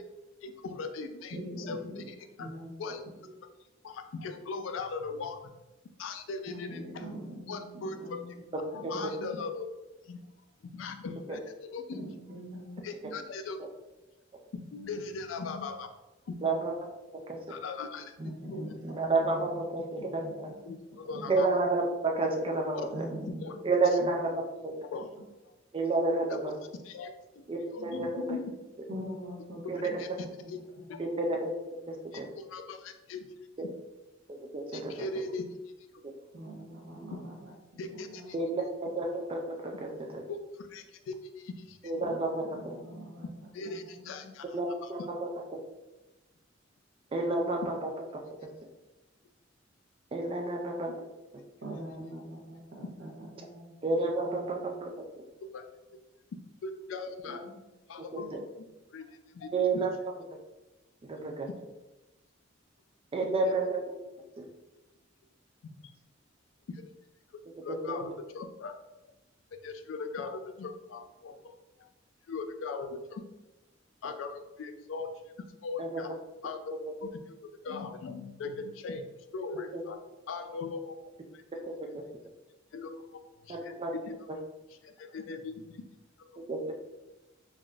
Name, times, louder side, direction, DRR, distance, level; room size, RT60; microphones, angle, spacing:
voice 1, 0.4-2.5 2.8-3.0 3.8-5.4 6.0-7.1 7.5-8.2 8.7-9.7 10.1-10.2 10.6-11.4 11.7-12.0 12.8-13.6 14.5-15.9 16.3-16.5 17.5-18.1 18.5-18.6 20.6-21.5 22.7-22.9 23.2-23.6 24.9-25.1 26.8-27.4 27.7-28.5 30.0-30.1 30.5-30.6 30.9-31.0 32.1-33.3 34.7-35.5 37.1-37.2 37.8-38.3 40.3-41.8 43.5-44.6 44.8-44.9 50.9-51.0 55.5-55.7 56.6-57.4 57.9-58.4 58.9-59.8 66.7-66.9 67.6-68.8 69.6-71.5 71.8-71.9 72.3-73.3 74.0-75.1 75.6-76.1 76.4-76.7 77.0-77.4 77.6-79.0 79.3-80.0 80.3-81.0 82.7-83.7 84.1-84.2 84.8-85.8, left 4 dB, 80° left, 7 dB, 0.3 m, -39 dB
voice 2, 1.3-2.0 2.4-2.7 3.2-3.3 6.5-8.4 8.7-9.4 11.9-12.7 18.2-19.6 20.1-20.5 21.1-21.4 22.9-23.7 24.0-24.1 28.9-30.5 30.8-31.0 36.3-38.4 42.0-43.3 43.6-44.3 51.6-53.7 54.2-54.5 57.4-57.5 58.2-58.4, right 1 dB, 65° right, -2 dB, 0.9 m, -43 dB
voice 3, 8.5-9.1 13.0-13.1 16.4-16.7 17.1-17.4 18.9-20.5 21.3-22.9 23.6-24.7 25.7-26.5 27.5-28.4 29.7-30.0 31.0-31.5 31.9-32.3 33.6-33.7 34.3-35.1 38.3-40.2 41.8-42.4 44.5-45.6 47.1-47.9 48.4-48.5 50.1-50.9 53.8-54.9 57.2-57.4 58.0-58.4 59.5-59.9 61.0-61.5 63.1-63.9 64.4-64.5 67.7-68.1 75.8-76.0 79.7-79.8 81.6-81.7 83.5-83.9 86.5-86.7, right 3 dB, 30° right, 1 dB, 0.4 m, -31 dB
3.5 x 2.6 x 2.3 m, 1.0 s
head